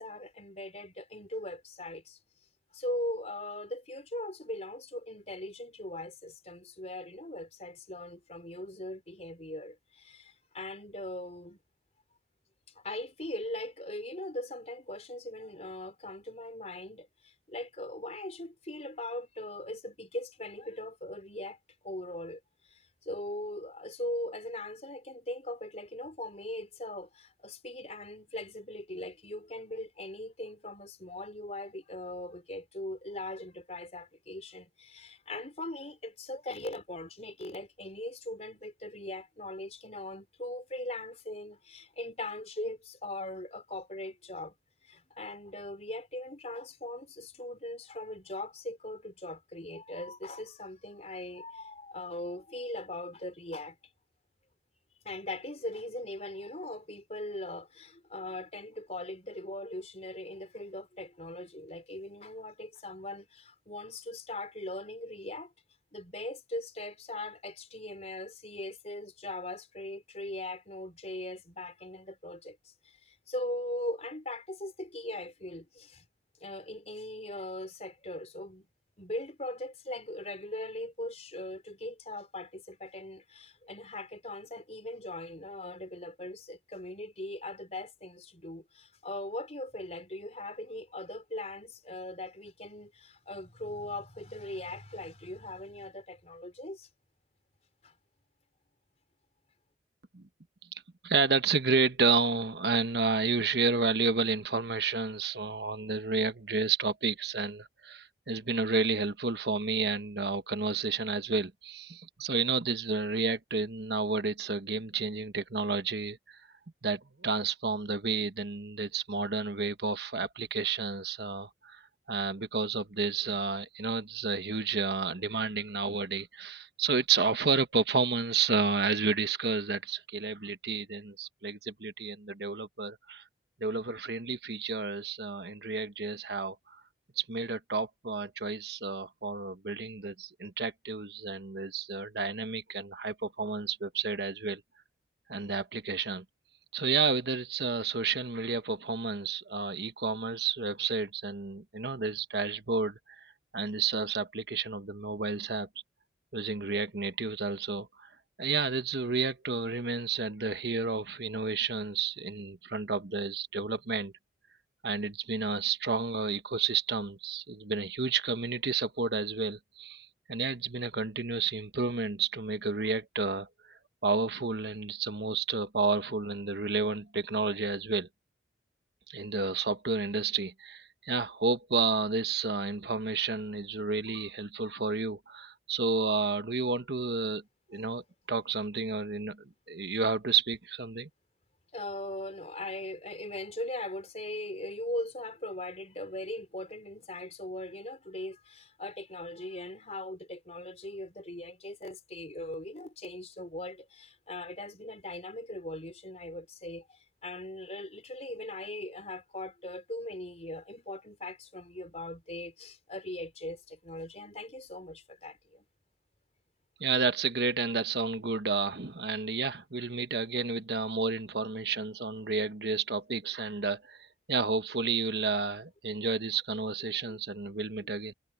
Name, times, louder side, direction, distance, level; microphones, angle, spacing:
voice 1, 0.0-2.2 2.7-11.6 12.7-21.6 21.8-22.4 22.7-44.5 44.8-53.8 55.0-65.5 65.9-76.0 76.4-78.7 79.0-96.9 97.8-97.9 191.7-215.7 227.1-227.2 227.4-227.6, left 1 dB, 35° left, 4.9 m, -40 dB
voice 2, 101.0-116.4 116.8-121.8 122.1-133.2 133.6-136.8 137.2-144.6 145.3-146.2 146.7-155.7 156.3-158.1 158.4-164.1 164.8-178.1 179.1-187.4 187.7-191.1 216.8-228.1, right 4 dB, 65° right, 1.2 m, -31 dB
head